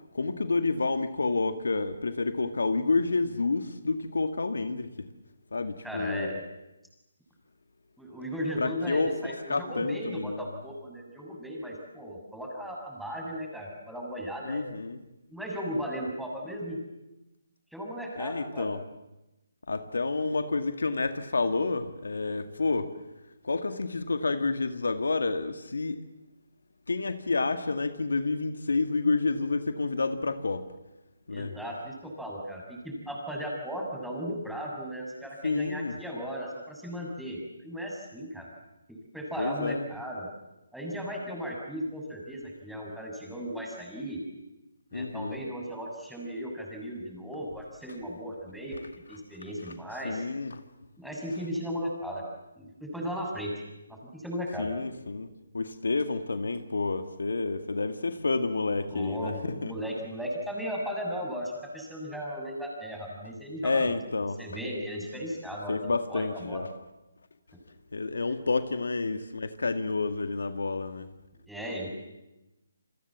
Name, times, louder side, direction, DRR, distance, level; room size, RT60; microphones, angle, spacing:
voice 1, 0.1-5.1 5.5-6.4 8.6-10.5 14.5-15.0 18.2-18.8 19.7-22.9 23.4-26.0 26.9-30.7 31.3-31.5 35.4-36.0 39.4-39.9 44.9-45.4 50.0-50.6 54.6-55.3 55.5-59.7 63.6-64.4 65.7-66.7 67.9-71.1, left 3 dB, 70° left, 9 dB, 2.1 m, -29 dB
voice 2, 5.8-6.4 8.0-14.7 15.3-16.8 17.7-18.7 31.3-38.5 38.9-40.3 40.7-44.2 44.9-48.8 49.1-50.2 51.0-52.2 52.6-53.5 53.9-54.7 58.9-64.0 64.4-66.6 71.5-71.9, equal, ahead, -1 dB, 6.7 m, -36 dB
28.5 x 26.0 x 7.5 m, 0.98 s
figure-of-eight pair, 145°, 0 cm